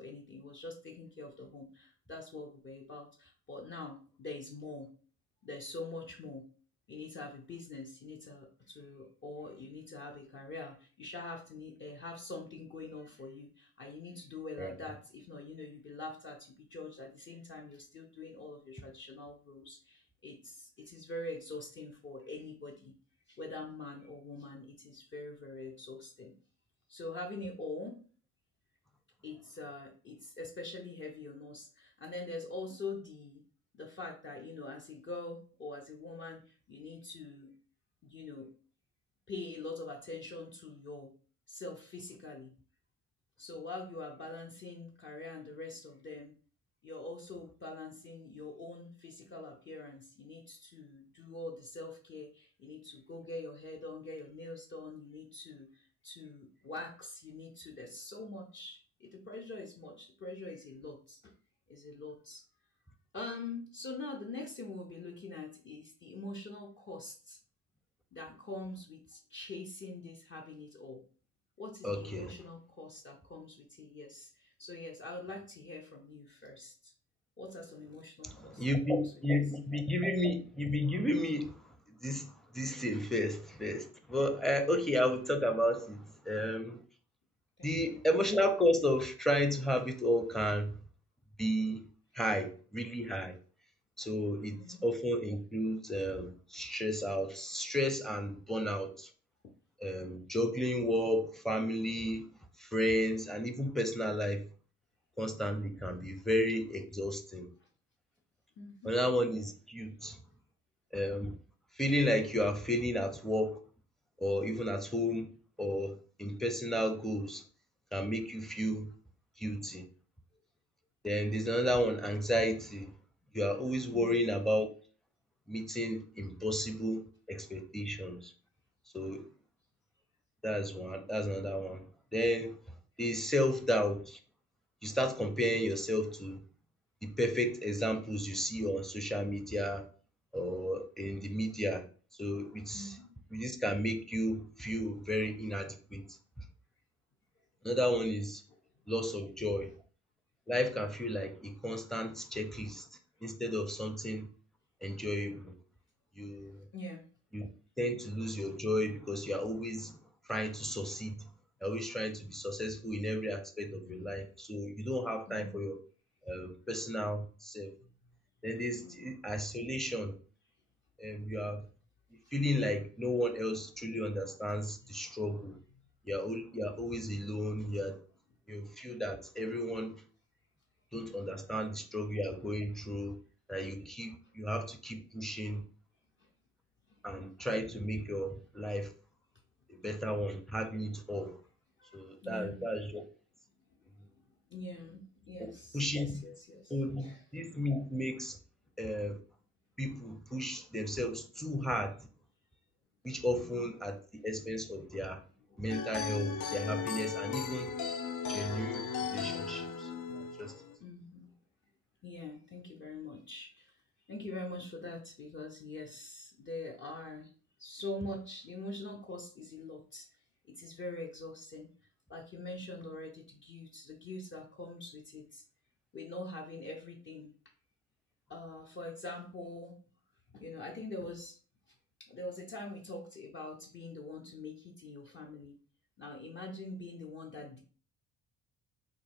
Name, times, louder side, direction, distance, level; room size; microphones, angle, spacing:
voice 1, 0.0-4.9 5.4-6.5 6.9-22.9 23.3-26.3 26.9-28.0 29.2-33.4 33.7-37.5 38.0-38.5 39.3-41.1 41.5-42.5 43.4-46.4 46.8-61.3 61.7-62.4 63.1-67.4 68.1-71.0 71.6-76.9 77.4-78.6 78.9-79.1 87.6-88.0 94.6-94.8 99.4-99.5 107.6-107.7 108.6-109.0 123.9-124.2 142.7-143.1 156.7-157.1 163.8-164.1 165.3-165.6 167.8-167.9 168.8-169.1 172.2-172.3 186.2-186.3 191.8-192.6 194.1-194.2 194.5-196.7 197.0-197.2 203.3-203.7 205.5-205.7 210.8-211.3 212.0-213.7 214.1-217.3 217.6-220.1 220.5-221.7 222.1-225.4 225.9-227.3 228.3-229.8 230.3-231.4 232.0-235.6 236.0-237.6, left 2 dB, 40° left, 0.7 m, -45 dB
voice 2, 71.8-72.3 78.2-81.6 82.0-86.8 87.6-90.8 91.4-91.8 92.1-93.4 94.0-99.1 99.8-102.3 102.6-104.5 105.2-107.5 108.8-110.2 110.9-111.3 111.7-113.6 114.2-115.3 115.6-117.4 117.9-118.9 119.4-119.8 121.0-122.9 123.3-124.7 125.5-128.3 128.9-129.3 130.4-131.9 132.1-132.6 133.0-134.2 134.8-136.4 137.0-139.8 140.3-141.8 142.2-143.0 143.3-146.0 146.4-146.5 147.6-148.4 148.9-149.7 150.5-152.9 153.2-154.3 154.8-155.5 156.2-156.6 157.3-157.5 157.8-160.0 160.3-161.3 161.6-165.8 166.2-167.7 168.4-170.1 171.0-171.6 172.3-175.6 176.0-178.0 178.5-180.0 180.9-183.2 183.5-185.6 187.0-188.9 189.7-191.4 191.9-193.0 195.7-196.2 196.7-198.4 198.8-199.2 199.8-202.1 203.0-205.2 205.6-207.8 208.3-209.9 210.2-210.6, left 1 dB, ahead, 0.5 m, -33 dB
sound 1, 205.7-210.7, left 6 dB, 80° left, 0.5 m, -37 dB
3.6 x 2.2 x 3.4 m
cardioid pair, 90°, 30 cm